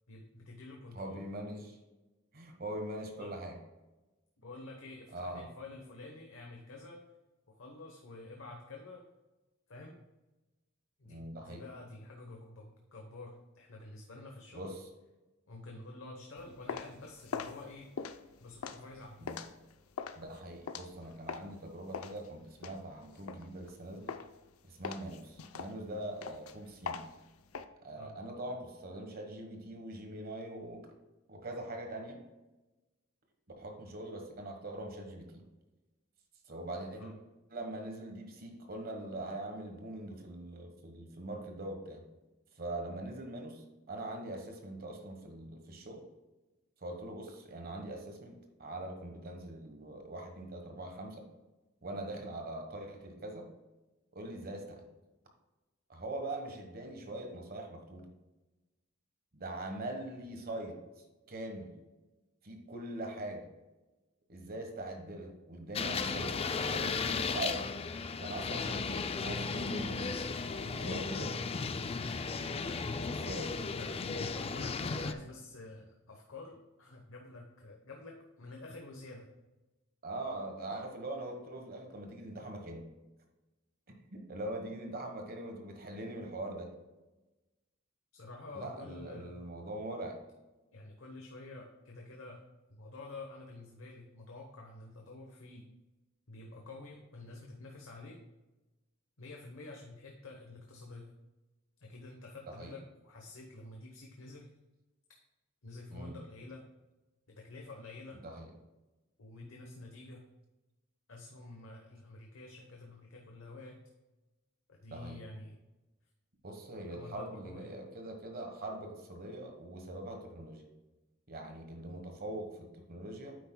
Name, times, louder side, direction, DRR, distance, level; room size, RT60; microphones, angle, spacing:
voice 1, 0.1-1.2 3.2-3.3 4.4-7.0 7.5-9.0 9.7-9.9 11.0-14.7 15.5-17.9 18.4-19.3 28.0-28.2 37.0-37.2 73.8-79.3 88.1-89.4 90.7-92.4 92.7-95.7 96.3-98.2 99.2-101.1 101.8-104.5 105.6-106.6 107.3-108.2 109.2-110.2 111.1-113.8 114.7-115.5 116.9-117.8, left 2 dB, 65° left, 0 dB, 1.0 m, -49 dB
voice 2, 0.9-1.8 2.3-3.6 5.1-5.5 11.0-11.6 14.5-14.8 19.2-19.4 20.2-24.1 24.7-27.0 27.8-30.9 31.3-32.2 33.6-35.4 36.5-37.1 37.5-42.0 42.6-46.0 46.8-51.3 51.8-53.5 54.1-54.8 55.9-58.0 59.3-60.8 61.3-61.7 62.4-63.5 64.3-67.7 68.2-70.2 70.7-71.3 73.1-73.5 80.0-82.8 83.9-86.7 88.5-90.2 102.5-102.7 105.9-106.2 108.2-108.5 114.9-115.2 116.4-120.6 121.3-123.4, right 1 dB, 45° right, 3 dB, 1.2 m, -42 dB
sound 1, 16.4-21.6 21.9-23.8 24.1-24.5 24.8-27.6, left 6 dB, 85° left, 0.6 m, -42 dB
sound 2, 65.7-75.1, left 4 dB, 25° left, 0.4 m, -35 dB
9.6 x 8.1 x 2.2 m, 1.1 s
head